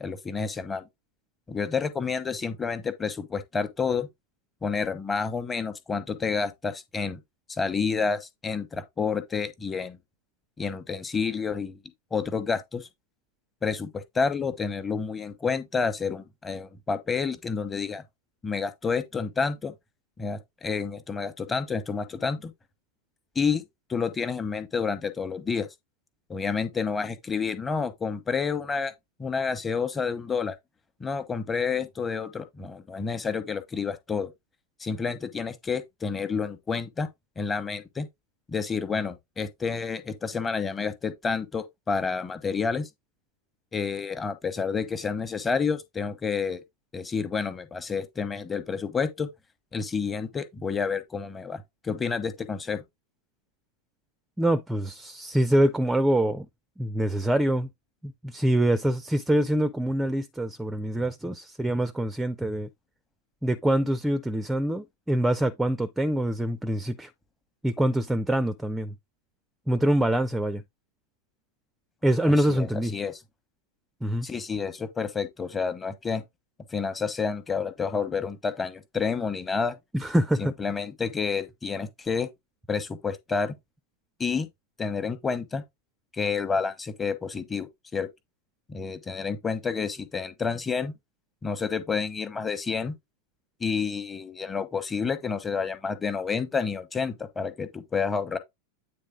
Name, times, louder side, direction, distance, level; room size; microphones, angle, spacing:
voice 1, 0.0-0.9 1.5-4.1 4.6-7.2 7.5-10.0 10.6-11.8 12.1-12.9 13.6-18.0 18.4-19.7 20.2-22.5 23.3-23.6 23.9-25.7 26.3-28.9 29.2-30.5 31.0-34.3 34.8-37.1 37.4-38.1 38.5-42.9 43.7-46.6 46.9-49.3 49.7-52.8 72.4-73.2 74.2-76.2 76.7-79.8 80.4-82.3 82.7-83.5 84.2-84.5 84.8-85.6 86.1-88.1 88.7-90.9 91.4-93.0 93.6-98.4, left 5 dB, 15° left, 1.0 m, -29 dB
voice 2, 54.4-56.5 56.8-57.7 58.0-62.7 63.4-67.1 67.6-68.9 69.7-70.6 72.0-72.9 74.0-74.3 79.9-80.5, right 1 dB, 5° right, 0.5 m, -25 dB
8.8 x 3.4 x 3.6 m
figure-of-eight pair, 90°, 0 cm